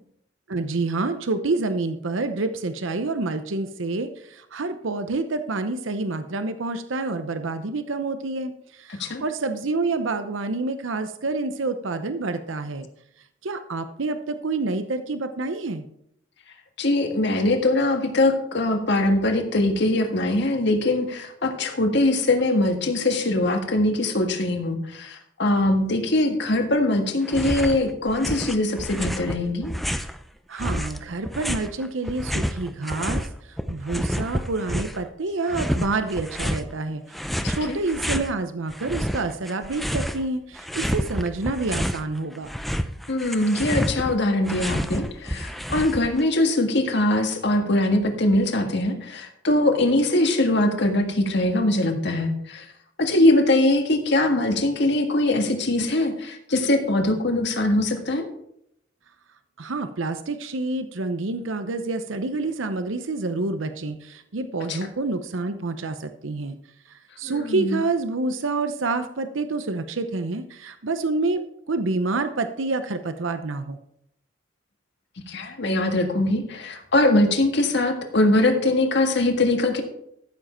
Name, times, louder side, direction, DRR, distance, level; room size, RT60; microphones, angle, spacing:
voice 1, 0.5-12.9 13.4-15.8 30.5-33.3 33.7-42.5 59.6-66.5 67.2-73.8, right 3 dB, 80° right, 9 dB, 0.8 m, -28 dB
voice 2, 16.8-29.7 37.4-37.8 43.1-52.6 53.0-58.2 64.7-64.8 67.2-67.8 75.3-79.8, left 1 dB, 65° left, 5 dB, 1.7 m, -22 dB
sound 1, 27.3-27.8 28.1-30.2 30.6-33.3 33.6-35.0 35.5-36.7 37.1-38.3 38.7-40.2 40.5-42.0 42.3-46.2, equal, ahead, 0.6 m, -29 dB
14.0 x 7.4 x 4.4 m, 0.75 s
head